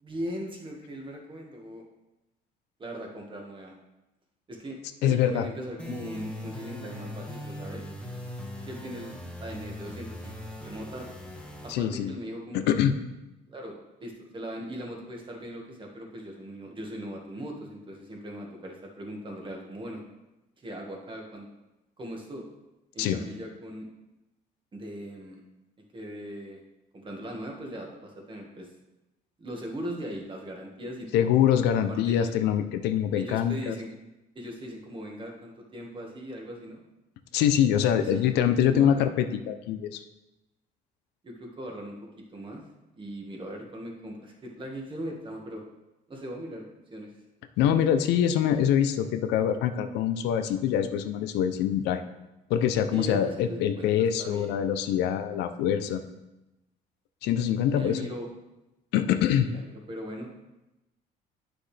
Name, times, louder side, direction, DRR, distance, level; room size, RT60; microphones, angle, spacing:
voice 1, 0.0-1.8 2.8-3.8 4.5-7.8 8.7-10.3 10.6-11.2 11.6-12.8 13.5-20.0 20.6-21.5 22.0-22.5 22.9-23.9 24.7-25.4 25.9-26.6 26.9-28.7 29.4-31.3 31.9-32.3 33.2-33.9 34.3-36.8 37.9-39.1 41.2-41.9 42.3-42.6 42.9-45.6 46.1-46.6 46.9-47.1 47.6-47.8 48.2-48.3 52.9-54.5 57.7-58.3 59.3-60.3, equal, 30° right, 1 dB, 1.8 m, -39 dB
voice 2, 5.0-5.5 11.7-12.1 12.5-12.9 23.0-23.2 31.1-33.8 37.3-40.0 47.6-52.0 52.5-56.0 57.2-58.0 58.9-59.5, left 9 dB, 90° left, 9 dB, 0.6 m, -24 dB
sound 1, 5.8-11.7, left 1 dB, 5° left, 1.3 m, -40 dB
9.6 x 6.0 x 3.4 m, 0.98 s
cardioid pair, 110°, 17 cm